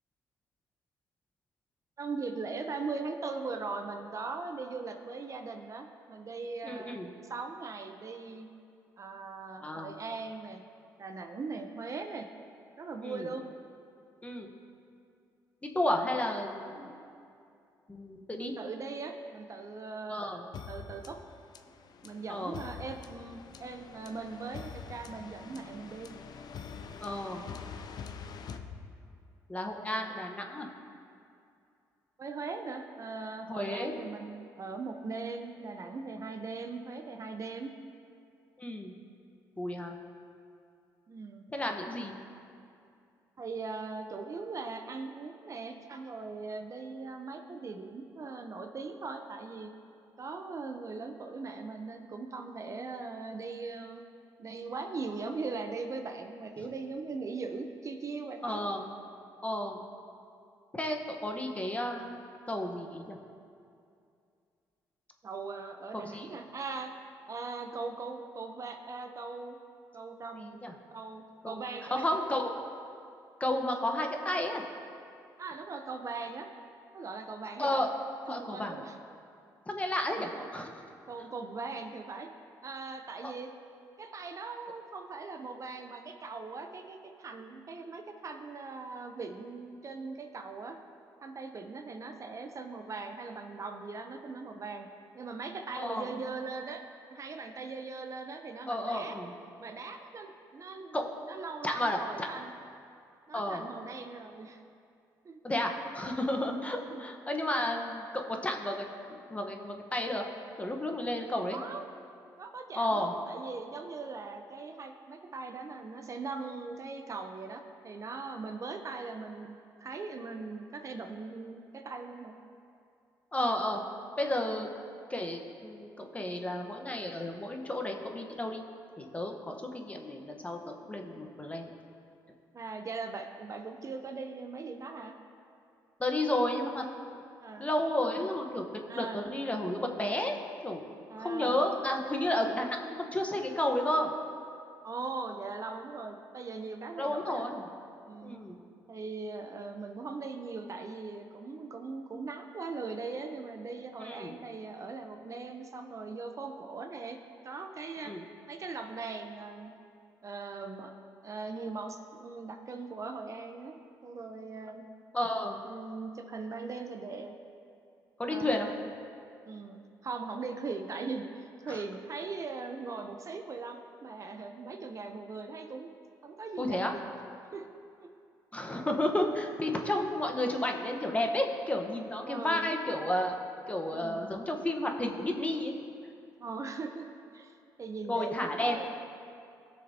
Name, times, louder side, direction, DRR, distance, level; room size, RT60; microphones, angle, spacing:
voice 1, 2.0-7.0 7.3-8.5 9.0-10.6 11.0-12.3 12.8-13.5 18.4-21.2 22.0-26.1 32.2-37.7 41.1-41.4 43.4-49.7 50.2-54.0 54.4-58.6 65.2-66.9 67.3-69.6 69.9-70.5 70.9-72.1 75.4-76.5 76.9-77.9 78.3-79.0 80.1-80.5 81.1-82.3 82.6-83.5 84.0-90.8 91.2-94.9 95.1-96.8 97.1-99.2 99.6-102.5 103.3-104.6 105.2-105.4 106.9-107.1 111.5-111.8 112.4-122.3 124.4-124.6 132.5-135.1 137.4-137.7 138.9-139.3 141.1-141.7 144.8-147.5 148.1-148.4 148.9-157.2 157.4-158.1 158.5-159.7 160.2-160.9 161.2-163.8 164.0-164.8 165.6-167.3 168.2-168.9 169.5-175.9 176.2-177.0 177.5-177.6 178.0-178.1 182.3-182.7 183.9-184.3 186.4-187.1 187.3-188.9, right 4 dB, 40° right, 5 dB, 0.7 m, -40 dB
voice 2, 6.6-7.1 9.6-9.9 13.0-13.3 14.2-14.5 15.6-17.0 17.9-18.5 20.1-20.4 22.3-22.6 27.0-27.4 29.5-30.7 33.5-33.9 38.6-38.9 39.6-39.9 41.5-42.1 58.4-58.9 59.4-59.8 60.7-62.2 62.5-63.2 65.9-66.3 70.4-70.7 71.4-71.6 71.9-72.5 73.4-74.6 77.6-77.9 78.3-78.7 79.7-80.7 83.2-83.3 95.8-96.1 98.7-99.3 100.9-101.1 101.6-102.3 103.3-103.6 105.4-110.2 110.6-111.6 112.7-113.1 123.3-123.8 124.2-124.7 125.1-128.6 129.0-131.8 136.0-137.2 137.6-140.3 140.6-140.9 141.2-144.1 147.0-147.7 148.2-148.6 154.0-154.3 158.0-158.2 165.1-165.6 168.2-168.7 171.7-171.8 176.6-176.9 178.5-183.3 183.7-185.7 188.0-188.8, left 1 dB, 15° left, 3 dB, 1.1 m, -32 dB
sound 1, 20.5-29.4, left 6 dB, 60° left, 0.6 m, -45 dB
18.0 x 6.7 x 2.8 m, 2.4 s
cardioid pair, 80°, 8 cm